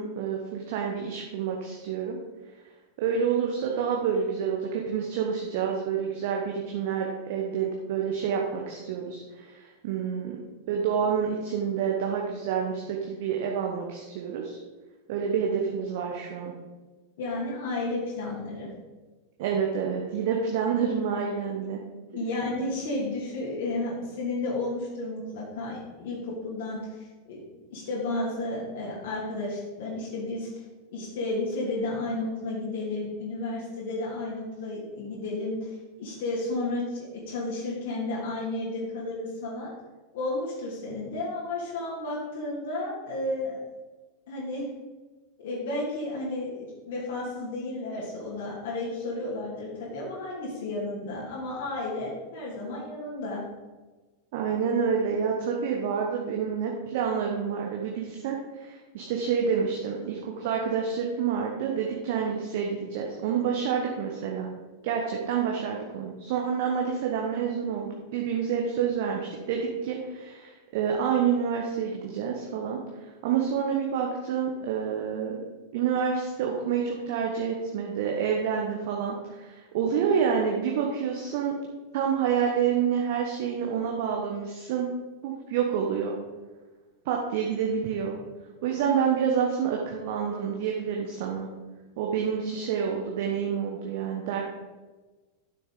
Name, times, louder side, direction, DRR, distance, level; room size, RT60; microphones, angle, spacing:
voice 1, 0.0-2.2 3.0-10.4 10.7-14.6 15.1-16.5 19.4-21.8 22.1-22.2 54.3-64.5 64.8-75.4 75.7-81.6 81.9-84.9 85.2-86.2 87.0-88.2 88.6-91.5 92.0-94.4, right 7 dB, 50° right, 0 dB, 1.2 m, -28 dB
voice 2, 17.2-18.7 22.1-26.8 27.3-27.4 27.7-30.5 30.9-35.7 36.0-39.7 40.1-43.6 44.3-44.7 45.4-53.4, left 2 dB, 55° left, -5 dB, 2.4 m, -32 dB
12.0 x 6.4 x 3.9 m, 1.2 s
figure-of-eight pair, 90°, 0 cm